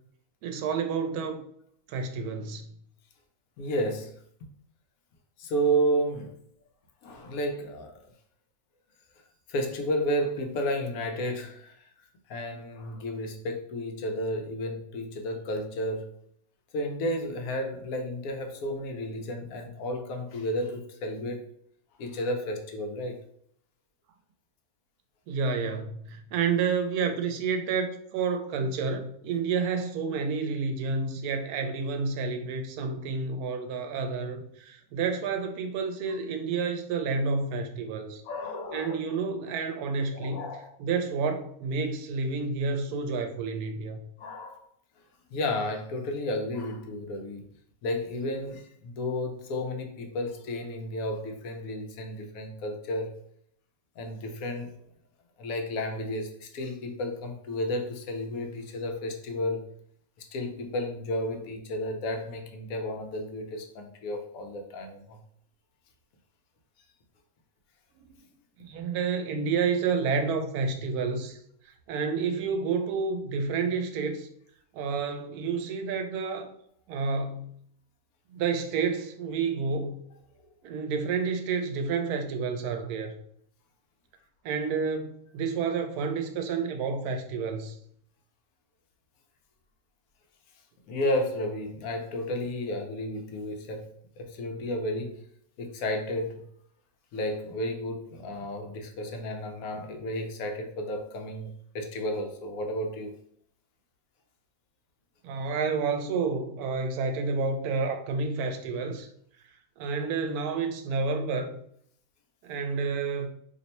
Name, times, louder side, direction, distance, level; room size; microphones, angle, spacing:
voice 1, 0.4-1.4 1.9-2.7 25.3-38.2 38.7-40.5 40.8-44.0 68.0-68.1 68.6-71.4 71.6-74.3 74.7-76.5 76.9-77.5 78.3-80.0 80.6-83.2 84.4-87.8 105.2-109.1 109.8-111.6 112.4-113.3, right 5 dB, 90° right, 1.1 m, -30 dB
voice 2, 3.6-4.1 5.4-6.3 7.0-7.9 9.5-11.8 12.3-16.1 16.7-21.4 22.0-23.2 38.2-39.0 40.1-40.7 44.2-44.6 45.3-47.4 47.8-53.1 54.0-54.7 55.4-59.7 60.2-65.2 90.9-93.9 94.2-95.1 95.6-96.4 97.1-101.5 101.7-103.1, equal, 75° left, 1.0 m, -32 dB
2.9 x 2.1 x 4.1 m
omnidirectional pair, 1.6 m